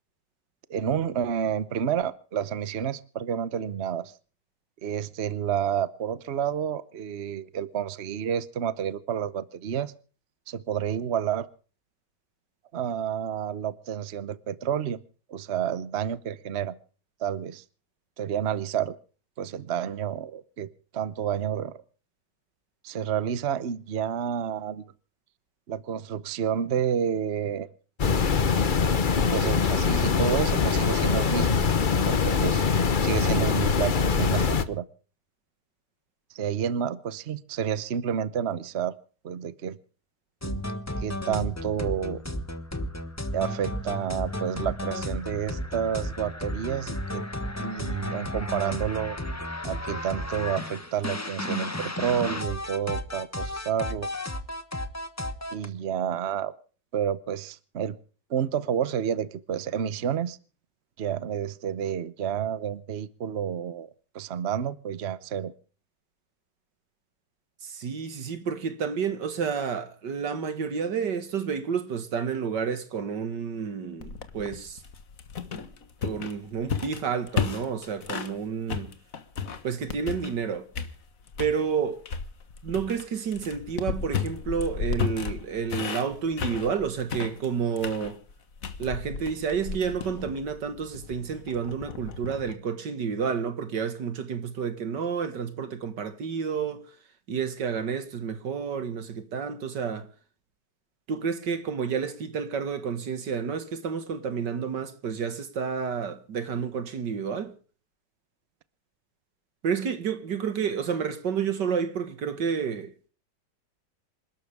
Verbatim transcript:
En un, eh, en primera, las emisiones prácticamente eliminadas. Este, la, por otro lado, eh, el conseguir este material para las baterías se podría igualar a la obtención del petróleo, o sea, el daño que genera, tal vez. Sería analizar, pues, el daño, qué tanto daño se realiza y ya la construcción de, pues, el chasis y todo eso, pues sigue siendo el mismo, porque pues sigue siendo la misma estructura. De ahí en más, pues sí, sería simplemente analizar, pues, de qué, qué tanto afecta, pues, la creación de estas baterías y, que, y comparándolo a qué tanto afecta la obtención del petróleo y todo para procesarlo. Y ya, pero pues el punto a favor sería de que, pues, emisiones ya, este, de, ya de un vehículo, pues, andando, pues ya cero. Sí, sí, sí, porque también, o sea, la mayoría de estos vehículos pues están en lugares con un, pues, con un P I B alto, ¿no? O sea, con un, pues que tienen dinero. Pero, ¿no crees que se incentiva, por ejemplo, el, el auto individual? O sea, que como la gente dice, ay, es que ya no contamina tanto, se está incentivando una cultura del coche individual, ¿no? Porque ya ves que mucho tiempo estuvo de que no, el transporte compartido, y es que hagan esto, es mejor, y no sé qué tanto. O sea, ¿tú crees que como ya les quita el cargo de conciencia de no, es que estamos contaminando más, pues ya se está dejando un coche individual? Pero es que yo, yo creo que, o sea, me respondo yo solo ahí porque creo que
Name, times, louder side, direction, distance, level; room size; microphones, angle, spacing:
voice 1, 0.7-4.1 4.8-9.9 10.5-11.5 12.7-15.0 15.3-16.8 17.2-17.6 18.2-18.9 19.4-20.7 20.9-21.8 22.8-24.9 25.7-27.7 29.3-31.7 32.0-32.6 33.0-34.9 36.3-38.9 39.2-39.8 40.4-40.6 41.0-42.2 43.3-47.2 47.6-49.2 49.6-54.1 55.5-56.5 56.9-58.0 58.3-60.4 61.0-63.9 64.1-65.5, right 8 dB, 45° right, 1.0 m, -29 dB
sound 1, 28.0-34.6, left 5 dB, 35° left, 0.9 m, -23 dB
sound 2, 40.4-55.7, left 1 dB, 10° left, 1.0 m, -33 dB
voice 2, 67.6-74.8 75.5-75.6 76.0-79.0 79.6-80.7 81.4-82.0 82.6-88.2 88.8-96.8 97.3-100.1 101.1-107.5 109.6-112.9, right 6 dB, 85° right, 2.3 m, -30 dB
sound 3, 74.0-78.4 78.7-80.5 80.7-81.6 82.1-92.5, left 6 dB, 55° left, 1.7 m, -34 dB
27.5 x 12.5 x 3.5 m
omnidirectional pair, 1.8 m